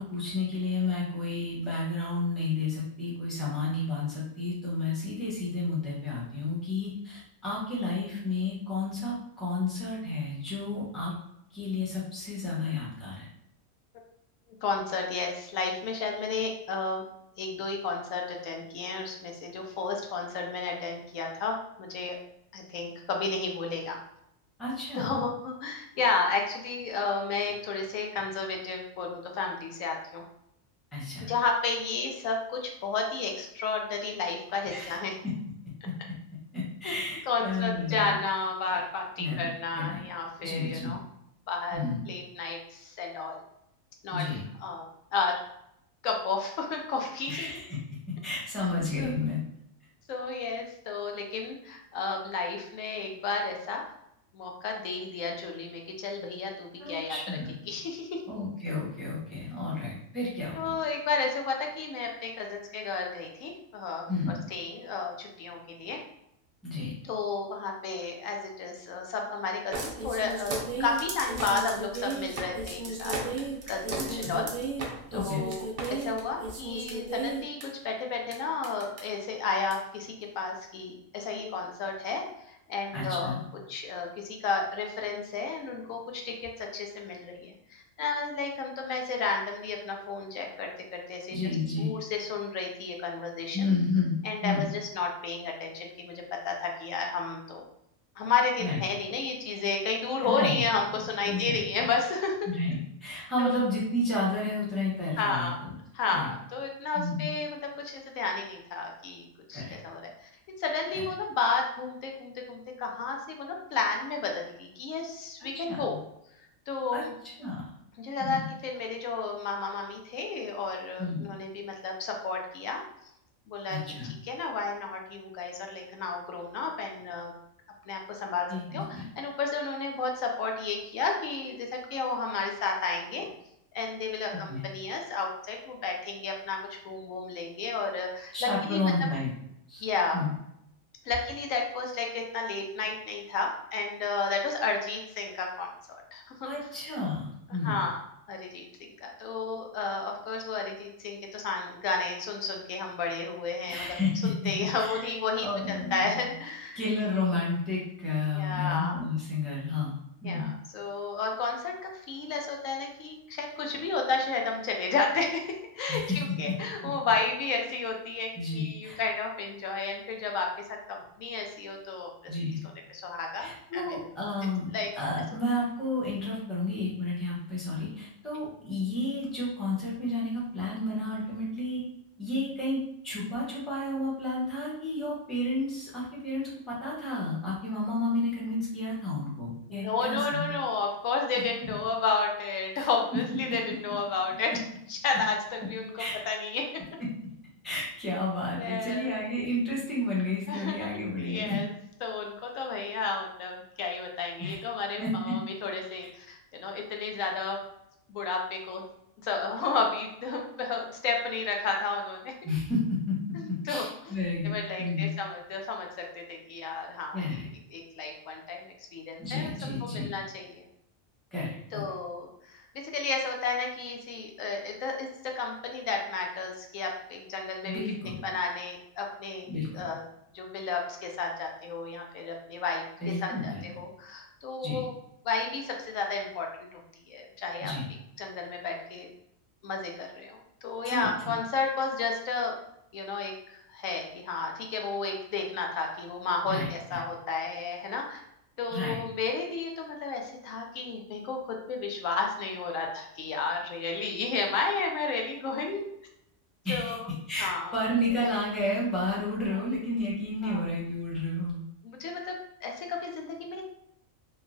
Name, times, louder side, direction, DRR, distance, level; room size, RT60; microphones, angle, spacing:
voice 1, 0.0-11.1 11.5-13.3 24.6-25.2 30.9-31.3 34.7-35.0 35.2-35.3 36.5-38.2 39.2-39.5 39.7-40.0 40.4-41.0 41.7-42.0 44.1-44.4 47.3-47.8 48.2-49.4 56.8-57.5 58.3-60.7 64.1-64.3 66.6-66.9 73.9-74.3 75.1-75.4 82.9-83.4 91.3-91.9 93.5-94.1 94.4-94.7 98.6-98.8 100.2-100.6 101.2-101.9 102.5-105.7 106.1-106.3 106.9-107.3 109.5-109.8 110.9-111.0 115.4-116.0 116.9-117.0 117.4-117.6 118.2-118.5 121.0-121.3 123.7-124.1 128.5-129.1 134.3-134.6 138.3-139.3 139.7-139.8 140.1-140.3 146.4-147.8 153.7-154.3 154.8-155.1 155.4-156.3 156.7-160.5 165.9-166.2 168.4-169.0 172.3-172.6 173.4-181.8 182.2-190.5 191.6-191.7 192.7-192.8 193.5-193.6 196.0-196.2 197.0-197.3 197.6-201.6 204.4-204.6 205.0-205.4 212.4-213.2 213.7-215.1 217.1-217.5 219.2-220.1 221.3-221.8 227.7-228.2 229.5-229.9 233.0-233.6 234.6-234.8 237.6-237.9 240.8-241.3 246.5-247.0 248.7-249.0 256.6-257.0 257.3-261.6, left 2 dB, ahead, -6 dB, 0.7 m, -31 dB
voice 2, 14.6-17.0 17.4-22.2 22.5-24.0 25.0-30.2 31.3-35.2 36.8-36.9 37.3-41.0 41.5-43.4 44.0-44.2 44.6-45.5 46.0-47.5 49.0-49.1 50.1-53.8 54.3-57.2 57.7-58.2 60.5-64.1 64.5-66.0 67.0-73.2 73.7-74.5 75.1-83.4 83.7-91.4 91.7-93.6 94.2-97.6 98.2-102.4 103.4-103.6 105.2-105.6 105.9-116.0 116.7-117.1 118.0-122.8 123.5-123.9 124.2-127.3 127.9-133.3 133.7-136.6 136.8-138.9 139.8-140.2 141.0-146.5 147.6-148.0 148.3-156.8 157.1-157.2 158.3-158.9 160.2-170.5 170.9-172.3 172.9-174.0 174.7-174.9 189.7-194.5 194.9-196.8 198.5-199.1 200.5-201.7 202.0-207.6 208.1-208.8 209.2-212.3 213.3-214.2 214.4-217.4 217.7-219.5 219.8-220.6 221.7-227.8 228.2-229.5 229.7-230.0 230.3-234.9 235.2-236.8 237.1-237.7 238.2-239.1 239.6-242.6 242.9-248.2 248.6-255.8 256.7-257.1 257.4-257.7 259.5-259.6 260.4-260.6 261.8-262.4 262.6-263.6, left 4 dB, 85° left, 2 dB, 1.0 m, -32 dB
sound 1, 69.7-77.6 78.3-78.4 78.6-79.0 79.7-79.8, right 3 dB, 60° right, 0.5 m, -34 dB
3.0 x 2.3 x 2.5 m, 0.77 s
omnidirectional pair, 1.4 m